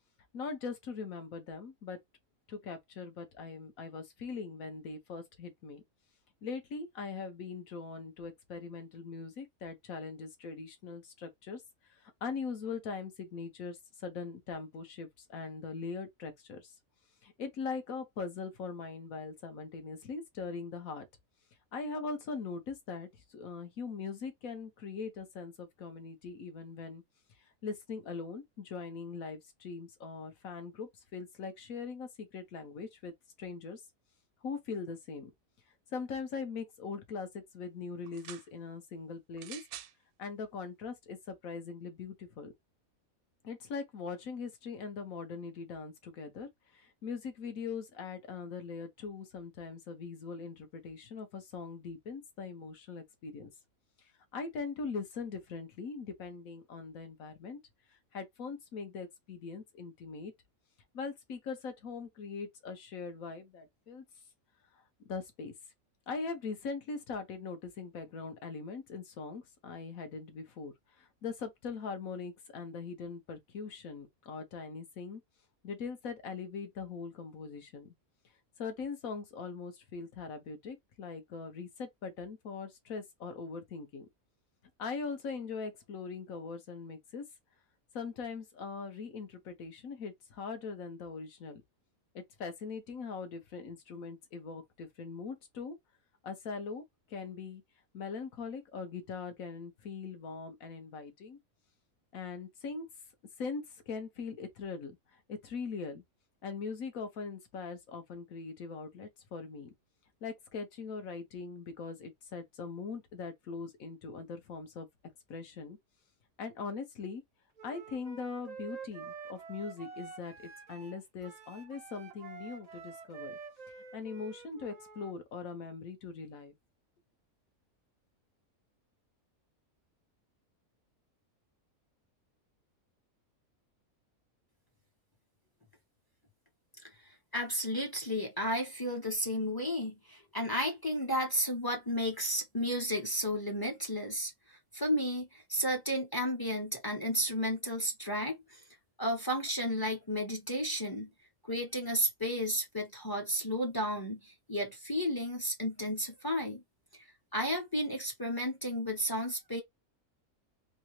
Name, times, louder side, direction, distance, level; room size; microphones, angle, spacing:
voice 1, 0.3-2.0 2.5-5.8 6.4-11.6 12.0-16.7 17.2-21.1 21.7-27.0 27.6-33.1 33.4-33.8 34.4-35.3 35.9-39.6 40.2-42.5 43.4-53.5 54.3-57.6 58.1-60.3 60.9-64.0 65.0-65.5 66.1-75.2 75.6-77.9 78.6-84.1 84.8-87.2 87.9-91.6 92.1-95.7 96.2-96.8 97.1-97.6 97.9-101.4 102.1-102.9 103.4-106.0 106.4-109.7 110.2-114.9 115.3-115.8 116.4-117.2 117.6-123.4 123.9-126.5, left 5 dB, 70° left, 1.4 m, -41 dB
sound 1, 38.0-38.5 39.4-40.0 40.9-41.0, right 11 dB, 80° right, 1.0 m, -47 dB
Wind instrument woodwind instrument, 117.6-125.1, right 6 dB, 45° right, 0.5 m, -48 dB
voice 2, 137.3-144.3 144.7-148.6 149.0-151.1 151.5-156.6 157.3-159.6, equal, 25° left, 0.6 m, -33 dB
3.4 x 2.8 x 3.0 m
omnidirectional pair, 1.5 m